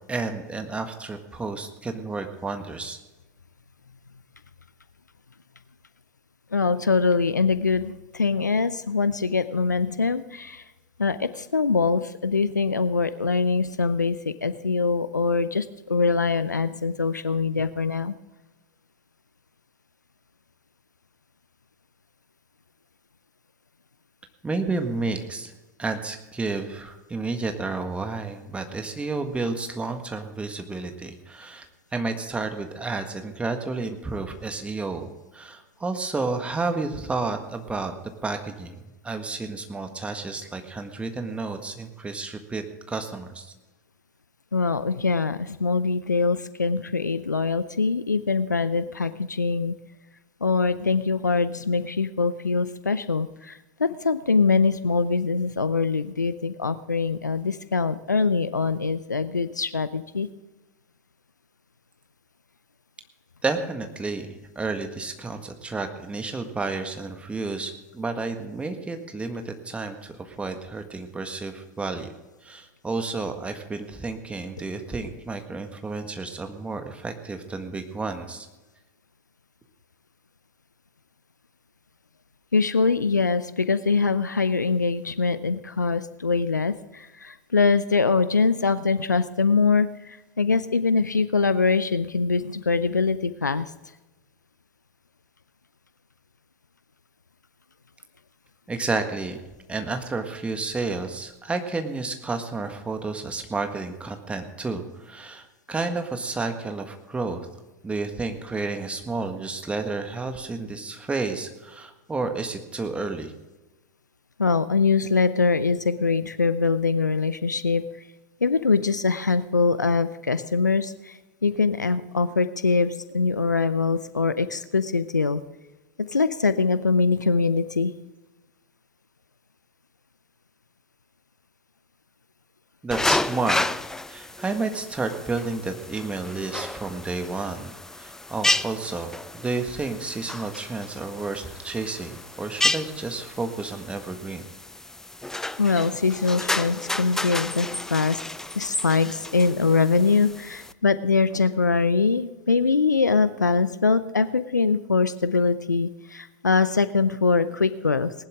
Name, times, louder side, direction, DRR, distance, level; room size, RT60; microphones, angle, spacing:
voice 1, 0.1-3.0 24.4-25.5 25.8-31.7 31.9-37.9 38.2-38.8 39.0-43.5 63.4-72.1 72.4-78.5 98.7-99.4 99.7-107.5 107.8-113.3 132.8-133.6 134.1-137.7 138.0-144.4, right 3 dB, 15° right, 6 dB, 1.7 m, -31 dB
voice 2, 6.5-10.6 11.0-18.2 44.5-49.7 50.4-60.3 82.5-93.7 114.4-117.8 118.4-125.4 126.0-127.9 145.6-148.2 148.6-158.1, left 4 dB, 90° left, 14 dB, 0.5 m, -23 dB
sound 1, 132.9-150.7, left 2 dB, 5° left, 0.4 m, -31 dB
19.5 x 11.5 x 3.7 m, 1.1 s
figure-of-eight pair, 90°, 9 cm